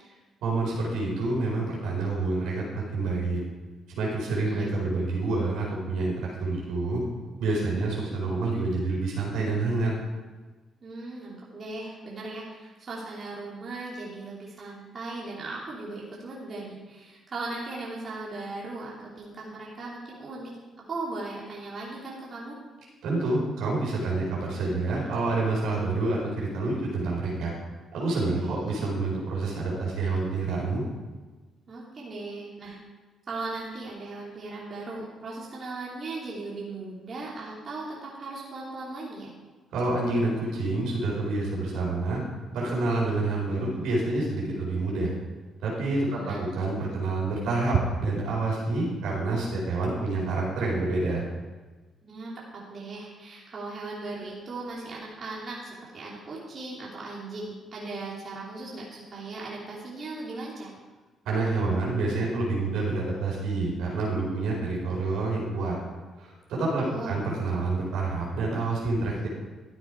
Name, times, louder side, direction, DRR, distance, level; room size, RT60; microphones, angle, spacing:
voice 1, 0.4-3.4 3.9-7.0 7.4-9.9 23.0-27.5 27.9-30.8 39.7-42.2 42.5-45.1 45.6-51.2 61.2-65.7 66.2-69.3, right 3 dB, 85° right, -3 dB, 4.5 m, -28 dB
voice 2, 10.8-20.5 20.9-22.6 28.3-28.7 31.7-32.8 33.3-39.3 46.0-46.5 52.0-60.7 66.8-67.2, right 3 dB, 45° right, -5 dB, 3.1 m, -38 dB
13.5 x 9.0 x 4.8 m, 1.3 s
cardioid pair, 90°, 0 cm